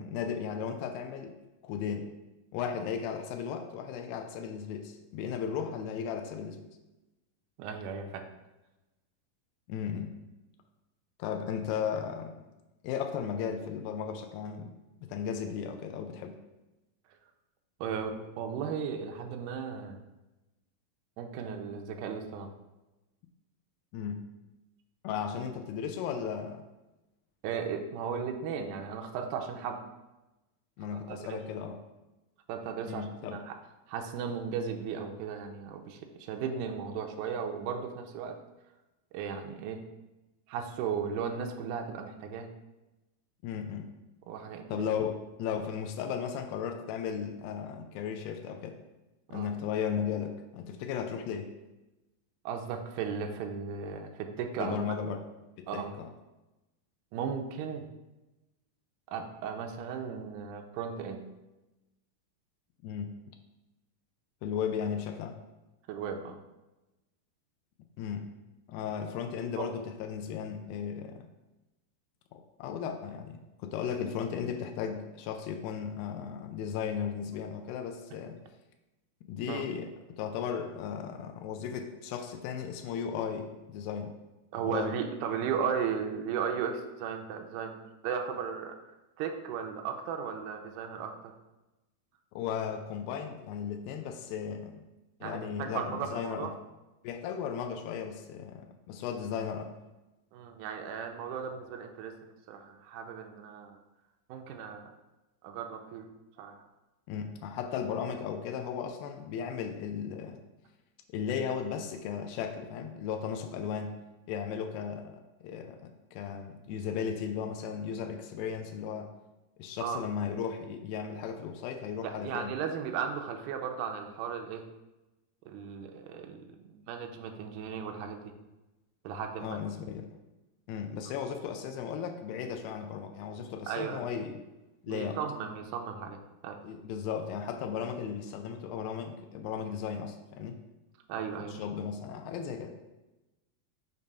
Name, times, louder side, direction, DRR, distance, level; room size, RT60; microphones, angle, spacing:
voice 1, 0.0-1.4 1.6-2.1 2.5-6.7 9.7-10.2 11.2-12.3 12.8-14.7 15.0-16.4 23.9-24.2 25.0-26.6 30.8-31.8 32.9-33.4 43.4-43.9 44.7-48.8 49.3-51.5 54.6-55.2 55.6-56.1 62.8-63.1 64.4-65.4 68.0-68.3 68.7-71.3 72.3-78.4 79.3-84.1 84.7-85.0 92.4-94.8 95.2-96.5 97.0-99.7 107.1-110.4 111.1-114.0 114.3-119.1 119.6-122.6 129.4-130.1 130.7-134.4 134.8-135.2 136.6-140.6 141.5-142.8, left 7 dB, 85° left, 4 dB, 2.4 m, -35 dB
voice 2, 7.6-8.2 17.8-20.0 21.2-22.5 27.4-29.8 31.1-31.4 32.5-33.4 33.9-38.4 39.1-39.8 40.5-42.5 44.3-44.9 49.3-49.5 52.5-54.8 55.7-55.9 57.1-57.8 59.1-61.3 65.9-66.4 69.6-69.7 79.5-79.6 84.5-87.8 88.0-88.7 89.2-91.3 95.2-96.5 100.3-102.2 102.5-103.8 104.3-104.9 105.4-106.1 106.4-106.6 119.8-120.0 122.0-124.6 125.5-128.3 129.0-129.6 133.7-134.0 134.9-136.6 141.1-141.6, right 7 dB, 90° right, 3 dB, 1.8 m, -36 dB
6.9 x 2.6 x 5.4 m, 1.0 s
omnidirectional pair, 4.2 m